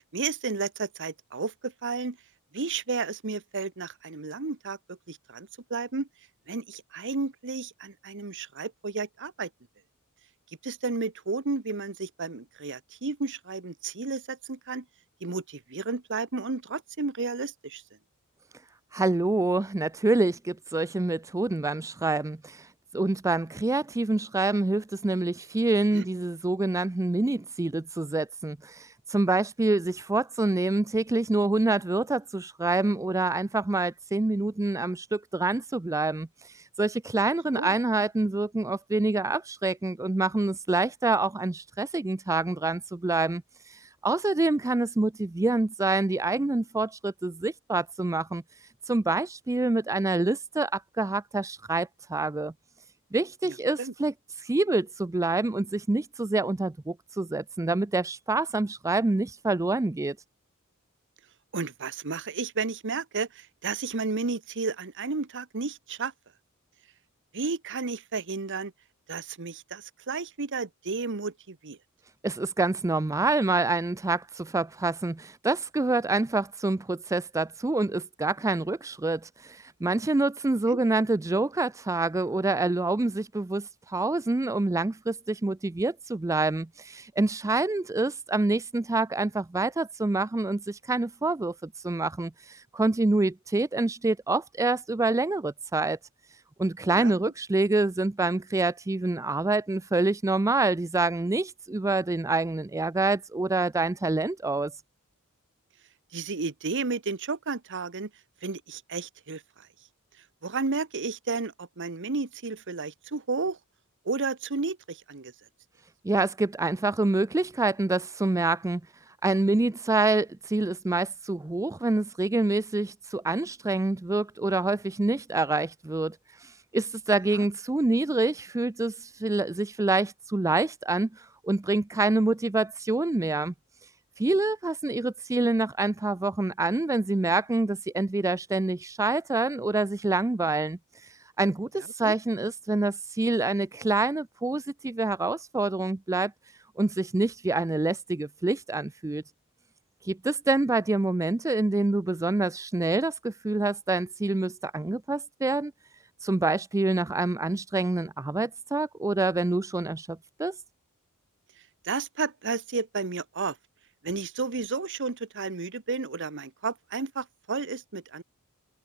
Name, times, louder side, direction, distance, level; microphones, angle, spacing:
voice 1, 0.1-2.2 2.5-6.1 6.5-9.5 10.6-14.8 15.2-17.8 25.9-26.0 37.5-37.7 53.4-53.9 61.5-66.1 67.3-68.7 69.1-71.8 80.7-80.8 96.9-97.1 106.1-108.1 108.4-109.4 110.4-113.6 114.0-115.3 127.3-127.5 142.0-142.1 161.8-163.6 164.0-168.2, right 4 dB, 60° right, 1.1 m, -32 dB
voice 2, 18.9-22.7 22.9-43.4 43.7-48.4 48.9-52.5 53.1-60.2 72.2-96.0 96.6-104.7 116.0-118.8 119.2-133.5 134.2-146.3 146.8-149.2 150.0-155.7 156.2-160.5, right 2 dB, 15° right, 0.4 m, -27 dB
head